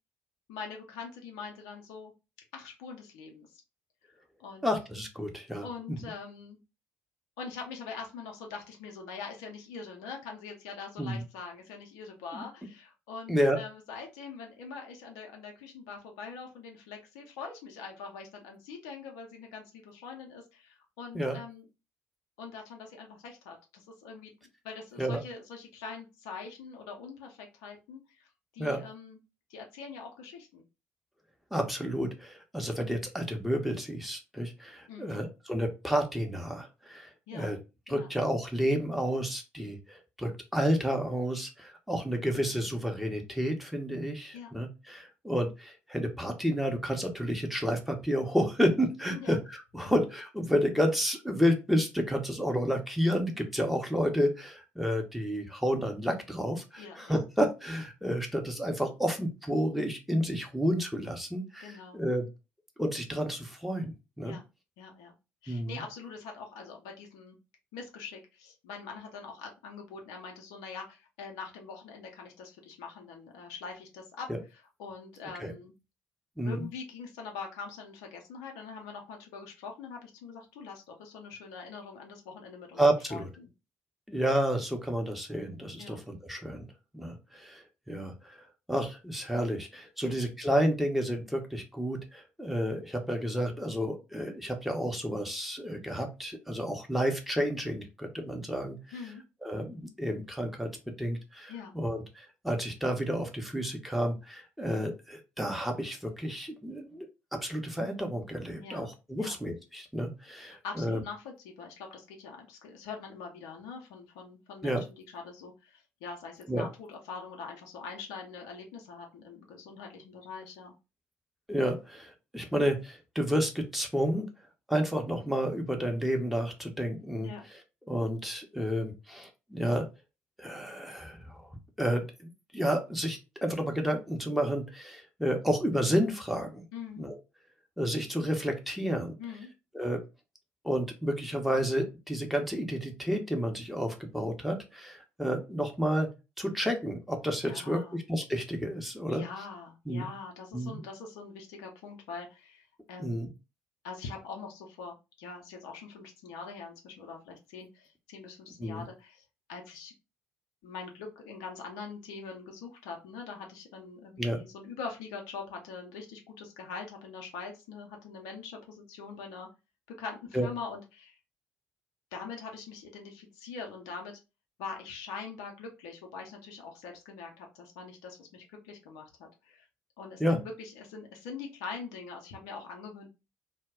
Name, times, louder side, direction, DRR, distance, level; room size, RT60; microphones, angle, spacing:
voice 1, 0.5-2.1 2.5-3.6 4.0-4.1 4.4-4.7 5.6-6.6 7.4-21.7 22.4-28.3 28.5-29.2 29.5-30.6 34.9-35.2 37.3-37.5 37.9-38.1 44.3-44.5 49.1-49.4 56.8-57.2 61.6-62.0 64.2-64.4 64.8-65.1 65.4-67.4 67.7-75.7 76.4-82.8 83.1-83.5 85.8-86.0 90.0-90.2 98.9-99.2 101.5-101.7 108.6-108.9 109.1-109.3 110.4-120.7 127.2-127.4 136.7-137.1 139.2-139.5 147.4-148.0 149.0-153.3 153.8-159.2 159.5-159.9 160.6-169.5 170.0-171.2 172.1-174.2 174.6-179.7 180.0-183.1, left 5 dB, 70° left, 2 dB, 0.5 m, -43 dB
voice 2, 4.6-6.0 11.0-11.2 12.3-12.4 13.3-13.6 21.1-21.4 25.0-25.2 28.6-28.8 31.5-37.6 37.9-62.3 62.8-64.4 65.5-65.8 74.3-74.4 75.4-75.5 76.4-76.6 82.8-83.3 84.1-86.7 86.9-98.8 99.4-100.7 101.0-107.1 107.3-111.0 114.6-114.8 116.5-116.7 121.5-124.3 124.7-127.3 127.9-129.9 130.4-131.5 131.8-136.6 137.0-137.2 137.8-139.2 139.7-140.0 140.6-146.1 146.4-149.2 149.9-150.1 150.5-150.8 153.0-153.3 158.6-158.8 164.2-164.4 170.3-170.5 180.2-180.4, equal, ahead, 3 dB, 0.7 m, -31 dB
2.2 x 2.0 x 3.5 m, 0.28 s
figure-of-eight pair, 45°, 7 cm